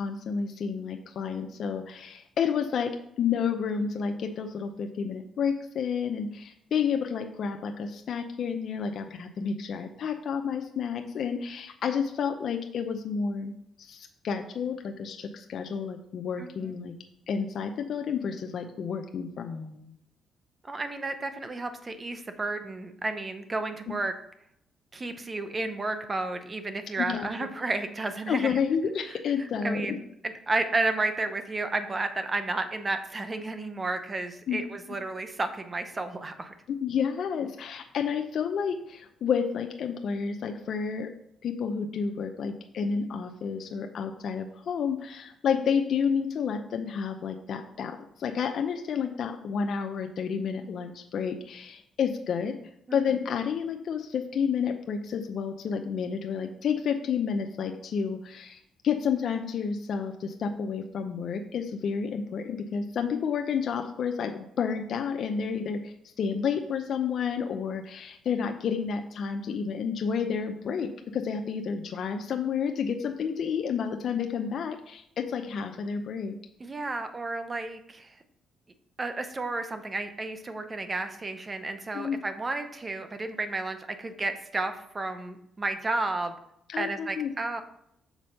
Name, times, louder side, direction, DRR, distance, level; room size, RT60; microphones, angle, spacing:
voice 1, 0.0-13.5 13.8-16.9 17.3-19.9 27.0-27.5 28.3-30.0 34.5-34.6 36.7-41.1 41.4-52.6 52.9-76.4 81.9-82.2 86.7-87.3, left 6 dB, 60° left, 5 dB, 0.6 m, -30 dB
voice 2, 16.4-16.7 20.6-24.1 24.9-28.5 29.6-36.5 52.9-53.0 76.6-78.1 79.0-86.4 86.8-87.6, right 2 dB, 30° right, 9 dB, 0.8 m, -32 dB
6.0 x 4.2 x 5.4 m, 0.75 s
cardioid pair, 90°, 0 cm